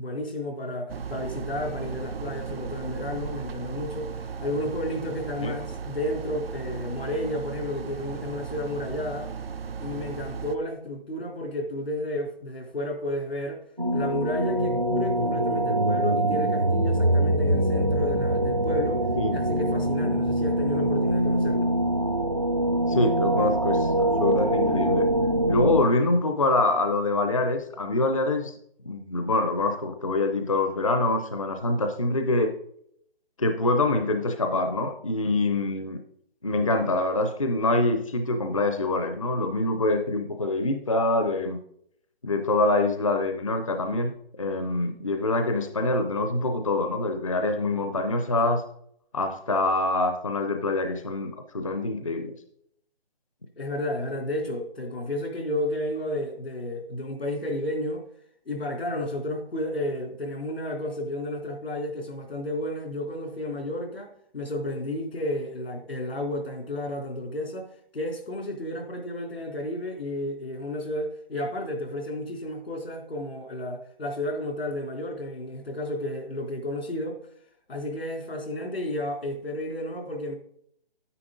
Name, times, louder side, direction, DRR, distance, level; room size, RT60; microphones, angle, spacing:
voice 1, 0.0-9.3 9.8-13.6 13.9-21.7 48.4-48.5 53.6-58.0 58.5-67.7 67.9-77.2 77.7-80.4, left 1 dB, 85° left, 2 dB, 3.4 m, -32 dB
sound 1, 0.9-10.6, right 6 dB, 75° right, 0.8 m, -36 dB
sound 2, 13.8-25.8, right 1 dB, 30° right, 0.4 m, -24 dB
voice 2, 22.9-25.1 25.5-28.5 28.9-32.5 33.4-36.0 36.4-41.6 42.2-44.1 44.4-48.6 49.1-52.3, left 2 dB, 35° left, 6 dB, 0.6 m, -25 dB
9.8 x 8.7 x 3.8 m, 0.69 s
hypercardioid pair, 180°, 30 cm